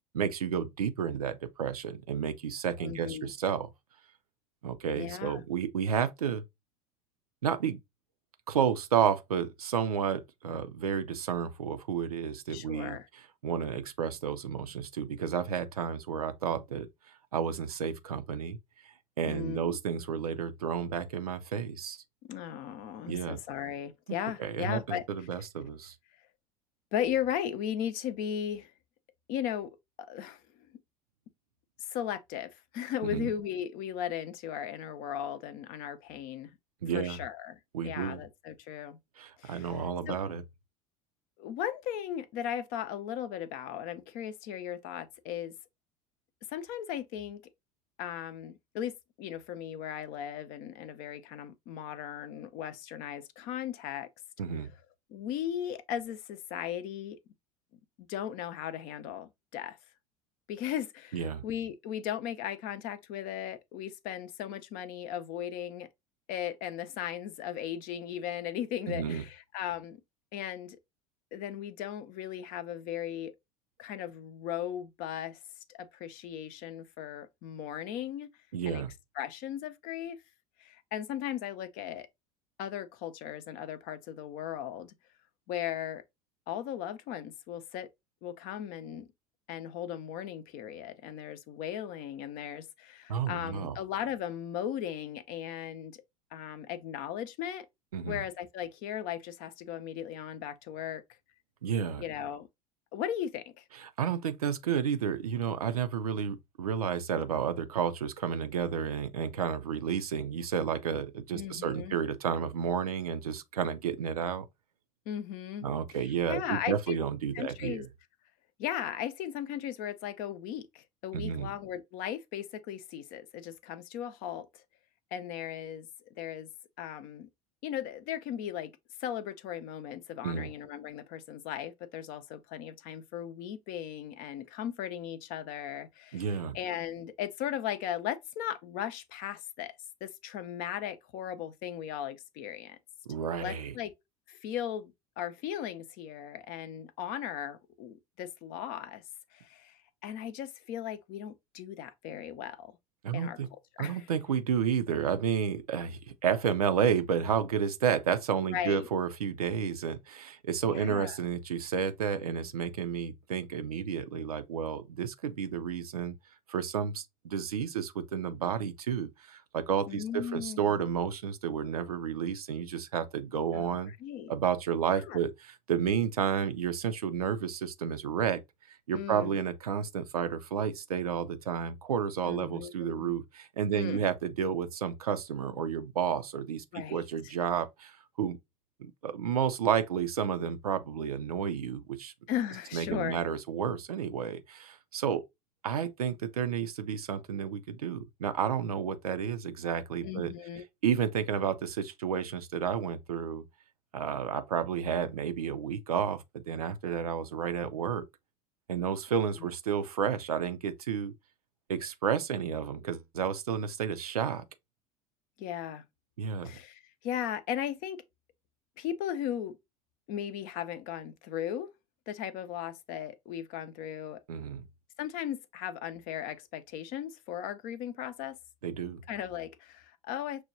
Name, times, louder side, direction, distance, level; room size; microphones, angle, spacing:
voice 1, 0.1-3.7 4.6-6.4 7.4-7.8 8.5-13.0 13.4-16.9 17.3-18.6 19.2-22.0 23.1-23.4 24.4-26.0 33.0-33.3 36.8-37.2 37.7-38.2 39.2-40.4 54.4-54.7 61.1-61.4 68.9-69.2 78.5-78.9 93.1-93.8 97.9-98.2 101.6-102.0 103.8-114.5 115.6-117.9 121.1-121.5 130.2-130.5 136.1-136.6 143.1-143.7 153.0-153.5 153.8-166.2 166.5-173.9 174.3-178.4 178.7-186.6 186.9-188.4 188.8-192.1 192.7-195.3 195.6-200.3 200.8-203.4 203.9-208.1 208.7-211.1 211.7-214.4 216.2-216.5 224.3-224.6 228.6-229.0, right 7 dB, 80° right, 0.4 m, -31 dB
voice 2, 2.8-3.3 5.0-5.4 12.5-13.1 19.2-19.8 22.2-25.1 26.9-28.7 29.3-30.4 31.8-36.6 36.9-39.0 39.4-40.2 41.4-45.5 46.5-47.4 48.0-54.1 55.1-57.2 58.0-59.8 60.5-65.9 66.3-70.0 70.3-70.8 71.3-73.3 73.8-75.4 75.7-78.3 78.6-78.9 79.2-80.2 80.6-82.1 82.6-84.9 85.5-86.0 86.5-87.9 88.2-89.1 89.5-96.0 96.3-97.7 98.1-101.0 102.0-102.5 102.9-103.6 111.3-112.0 115.1-115.7 116.3-117.0 117.3-117.9 118.6-124.6 125.1-125.9 126.2-126.5 126.8-127.3 127.6-128.7 129.0-139.7 140.0-142.8 143.4-143.9 144.3-149.0 149.3-152.7 153.1-153.4 153.8-154.1 158.5-158.9 160.6-161.2 169.9-170.7 173.5-174.3 175.0-175.2 178.9-179.4 182.2-183.1 183.7-184.0 186.7-187.0 192.3-193.2 200.0-200.6 209.4-209.5 215.4-215.8 216.4-218.0 218.8-219.6 220.1-221.7 222.1-224.2 225.0-228.4 229.1-230.4, left 10 dB, 50° left, 0.5 m, -37 dB
6.0 x 2.2 x 2.6 m
figure-of-eight pair, 75°, 19 cm